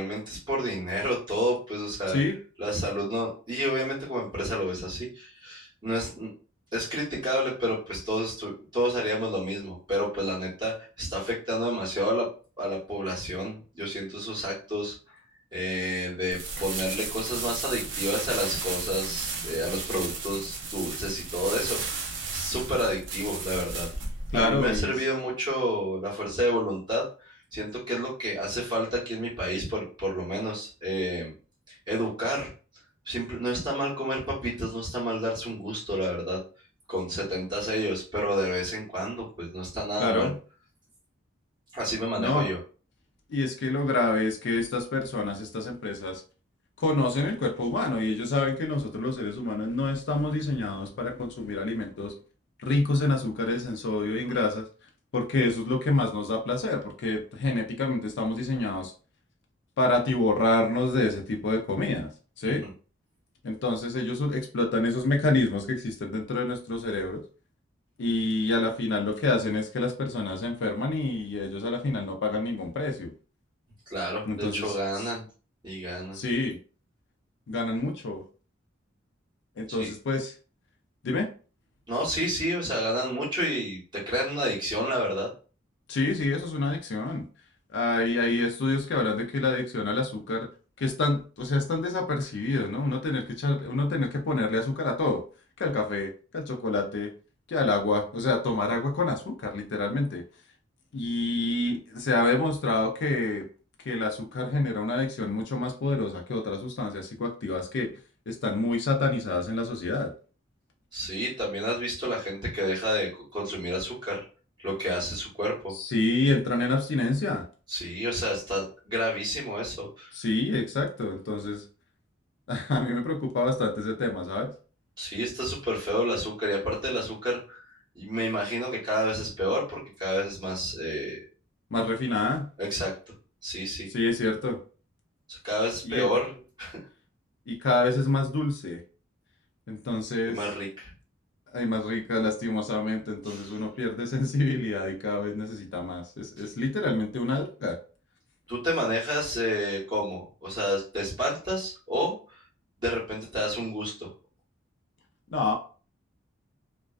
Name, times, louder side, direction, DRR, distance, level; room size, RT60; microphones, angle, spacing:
voice 1, 0.0-2.2 2.6-6.3 6.7-12.3 12.6-15.1 15.5-23.9 24.3-31.3 31.7-32.5 33.1-36.4 36.9-40.3 41.7-42.6 54.3-54.4 62.4-62.7 73.9-75.2 75.6-76.2 79.7-79.9 81.9-85.3 110.9-114.3 114.6-115.7 117.7-120.1 125.0-127.6 127.9-131.2 132.6-132.9 133.4-133.9 135.3-136.8 140.3-140.9 143.2-143.6 146.4-146.5 148.5-152.4 152.8-154.1, equal, 25° right, -5 dB, 1.1 m, -30 dB
sound 1, 16.3-24.8, right 4 dB, 70° right, 0.6 m, -34 dB
voice 2, 24.3-24.9 40.0-40.4 42.2-42.5 43.3-46.2 46.8-52.1 52.6-54.6 55.1-58.9 59.8-62.1 62.4-62.6 63.4-67.2 68.0-73.1 74.3-75.0 76.1-76.6 77.5-78.2 79.6-80.3 81.0-81.3 85.9-87.2 87.7-90.5 90.8-95.2 95.6-97.1 97.5-100.2 100.9-103.5 103.9-107.9 108.3-110.1 115.8-117.4 120.1-121.6 122.5-124.5 131.7-132.5 133.9-134.6 135.8-136.1 137.5-138.8 139.7-140.4 141.5-147.8 155.3-155.5, left 2 dB, 65° left, 3 dB, 0.4 m, -27 dB
2.4 x 2.2 x 2.3 m, 0.37 s
head